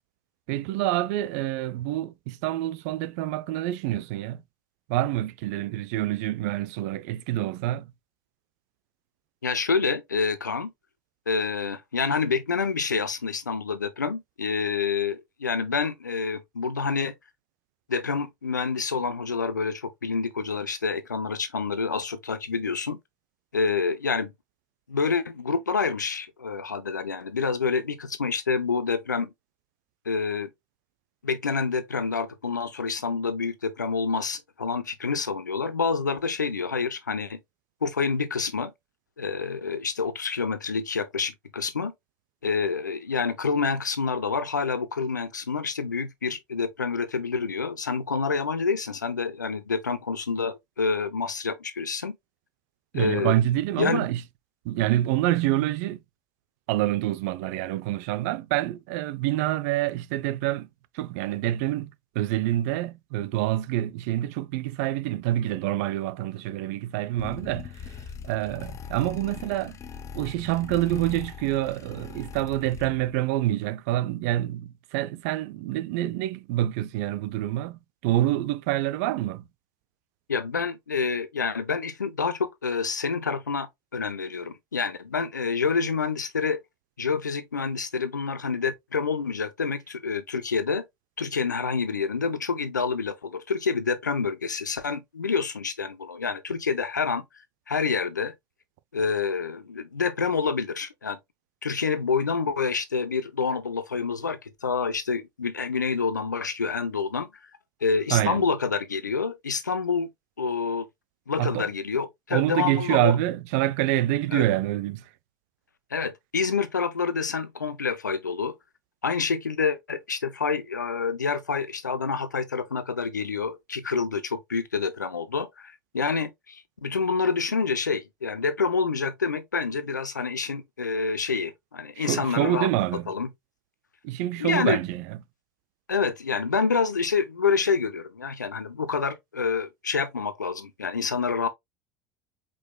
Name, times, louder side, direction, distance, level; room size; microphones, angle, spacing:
voice 1, 0.5-4.4 4.9-7.9 52.9-54.2 54.6-56.0 56.7-60.7 60.9-68.0 68.2-69.8 70.1-79.5 108.1-108.4 111.4-111.7 112.3-115.1 132.0-133.1 134.0-135.2, right 14 dB, 60° right, 0.4 m, -27 dB
voice 2, 9.4-10.7 11.3-17.1 17.9-23.0 23.5-24.3 24.9-29.3 30.1-30.5 31.2-37.4 37.8-38.7 39.2-41.9 42.4-52.2 52.9-53.4 53.8-54.1 80.3-86.6 87.0-90.8 91.2-97.2 97.7-98.3 98.9-101.2 101.6-107.3 107.8-110.1 110.4-110.9 111.3-113.2 114.3-114.4 115.9-118.5 119.0-132.7 133.1-133.3 134.4-134.8 135.9-141.5, left 5 dB, 90° left, 0.6 m, -27 dB
sound 1, 67.2-73.3, left 7 dB, 30° left, 0.6 m, -41 dB
4.9 x 4.0 x 2.2 m
figure-of-eight pair, 75°, 10 cm